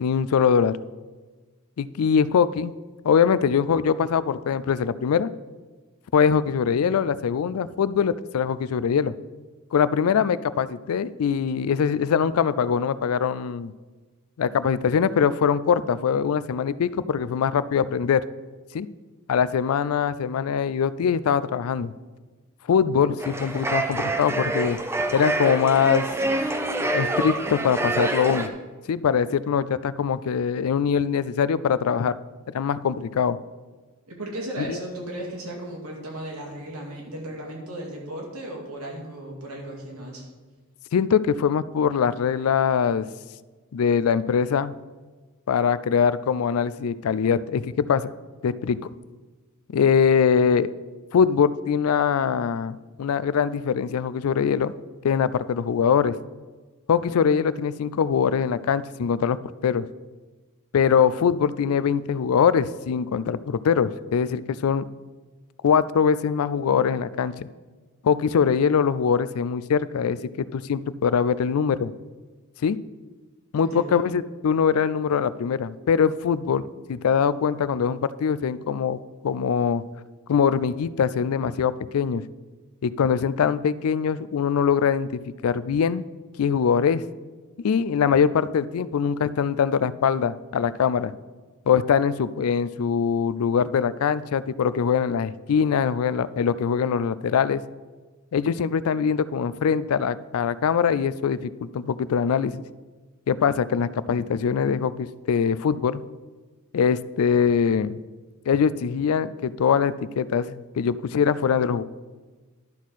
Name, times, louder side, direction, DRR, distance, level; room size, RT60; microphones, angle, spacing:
voice 1, 0.0-0.7 1.8-2.7 3.0-5.3 6.1-9.1 9.7-13.7 14.4-18.2 18.7-18.9 19.3-21.9 22.7-24.8 25.1-26.1 26.9-28.5 28.9-32.1 32.5-33.4 34.6-34.8 40.9-43.1 43.7-44.7 45.5-48.1 48.4-48.8 49.7-50.7 51.1-54.7 55.0-56.2 56.9-59.4 59.6-59.9 60.7-64.9 65.6-67.5 68.0-71.9 72.6-72.8 73.5-79.0 79.2-79.8 80.3-82.2 82.8-86.0 86.4-87.0 87.6-91.1 91.7-97.6 98.3-102.6 103.3-106.0 106.7-108.0 108.5-111.8, left 7 dB, 80° left, 17 dB, 0.4 m, -22 dB
sound 1, 23.2-28.5, right 2 dB, 10° right, 0.6 m, -26 dB
voice 2, 34.1-40.3 73.6-74.0, right 1 dB, 85° right, -1 dB, 2.3 m, -35 dB
11.5 x 6.3 x 4.1 m, 1.3 s
head